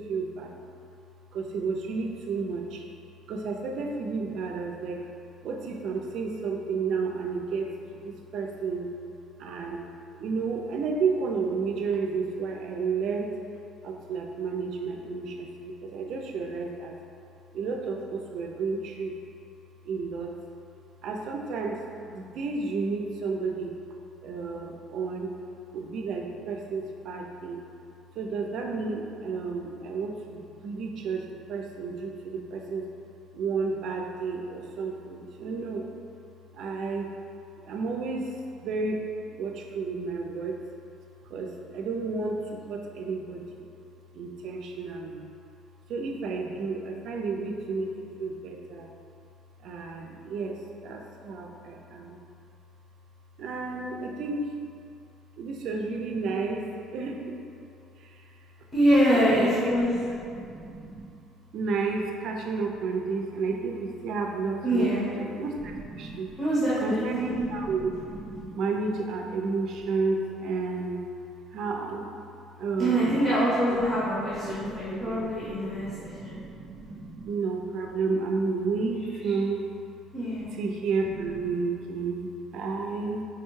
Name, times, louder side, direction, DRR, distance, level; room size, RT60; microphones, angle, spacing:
voice 1, 0.1-0.5 1.3-2.8 3.3-5.0 5.4-7.7 7.9-8.9 9.4-9.8 10.1-13.3 13.8-16.9 17.5-19.1 19.9-20.3 21.0-23.7 24.2-25.3 25.7-27.6 28.2-31.2 31.5-32.8 33.3-35.9 36.6-37.1 37.7-38.3 38.6-39.0 39.3-40.6 41.3-42.4 42.7-43.6 44.1-45.2 45.9-48.9 49.6-50.5 50.8-52.2 53.4-54.5 55.4-56.6 56.9-57.4 59.1-59.7 60.3-61.1 61.5-64.9 65.2-66.4 66.8-71.0 71.5-72.2 72.6-73.3 74.4-79.7 80.6-83.2, right 4 dB, 60° right, 2 dB, 0.4 m, -31 dB
voice 2, 58.7-60.0 64.6-65.1 66.4-67.4 72.8-76.4 79.2-79.4 80.1-80.5, equal, 25° left, -11 dB, 1.0 m, -25 dB
4.7 x 2.2 x 3.1 m, 2.5 s
cardioid pair, 135°, 0 cm